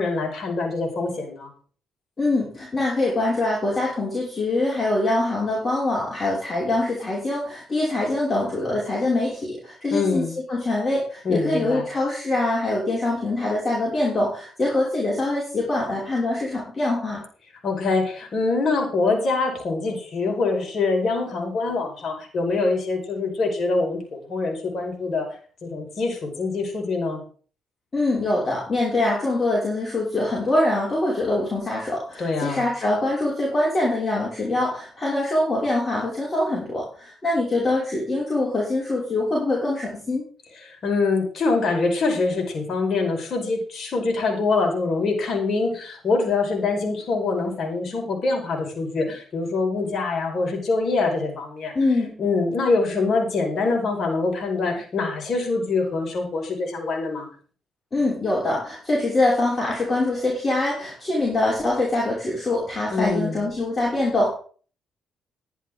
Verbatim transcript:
人来判断这些风险呢？嗯，那可以关注啊，国家统计局，还有央行的官网，还有财央视财经、第一财经等主流的财经媒体，这些信息嗯更权威。也嗯，可以留意明白。超市啊，还有电商平台的价格变动，结合自己的消费习惯来判断市场的变化。OK，嗯，那国家统计局或者是央行官网上有没有一些就是最值得我们普通人去关注的这种基础经济数据呢？嗯，有的。面对啊众多的经济数据，很多人啊都会觉得无从下手。对呀。其实啊，只要关注最关键的一两个指标，判断生活变化会轻松很多。那你觉得只盯住核心数据会不会更省心？嗯，这种感觉确实是挺方便的，数据数据太多了，就容易看晕。我主要是担心错过能反映生活变化的数据，比如说物价呀，或者是就业啊这些方面。嗯。嗯，那有什么简单的方法能够判断哪些数据和生活是最相关的吗？嗯，有的。最直接的方法是关注 C P I，居民的消费价格指数，它反映整嗯。体物价变动。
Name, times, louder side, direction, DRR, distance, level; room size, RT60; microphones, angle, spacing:
voice 1, 0.0-1.5 9.9-10.3 11.2-11.8 17.6-25.3 25.6-27.2 32.2-32.6 40.7-51.7 52.2-57.3 62.9-63.5, left 3 dB, 50° left, 1 dB, 5.0 m, -24 dB
voice 2, 2.2-10.2 10.5-17.2 27.9-40.2 51.7-52.2 57.9-64.3, left 2 dB, 30° left, -5 dB, 6.0 m, -24 dB
14.5 x 11.5 x 3.8 m, 0.41 s
cardioid pair, 90°, 0 cm